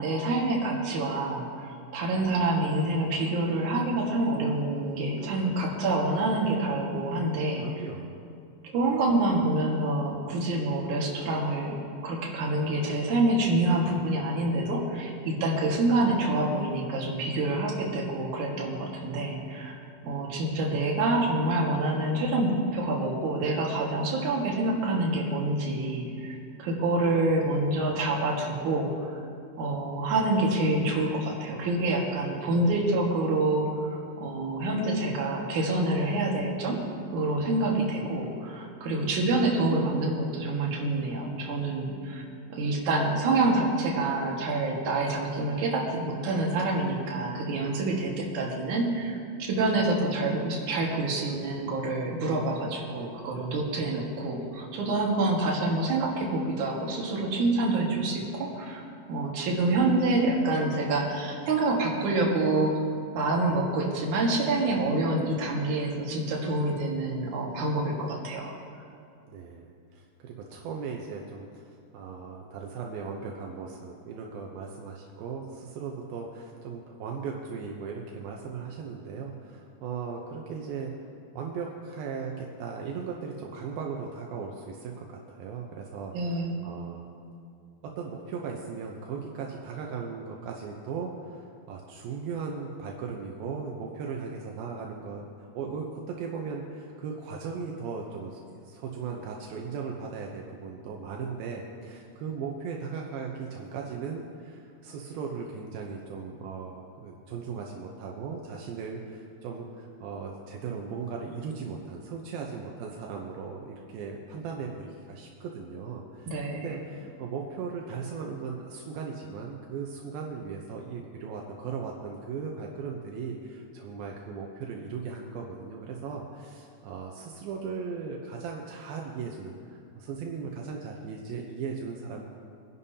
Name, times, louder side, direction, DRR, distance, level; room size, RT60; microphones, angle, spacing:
voice 1, 0.0-7.7 8.7-11.8 12.0-19.7 20.0-29.2 29.6-36.8 37.1-42.2 42.5-58.8 59.1-62.8 63.1-68.5 86.1-86.5 116.3-116.7, right 2 dB, 60° right, -2 dB, 3.0 m, -27 dB
voice 2, 7.6-8.2 69.3-80.9 81.3-87.1 88.0-95.2 95.5-132.3, right 5 dB, 80° right, 0 dB, 2.7 m, -37 dB
24.0 x 11.0 x 2.8 m, 2.4 s
omnidirectional pair, 4.2 m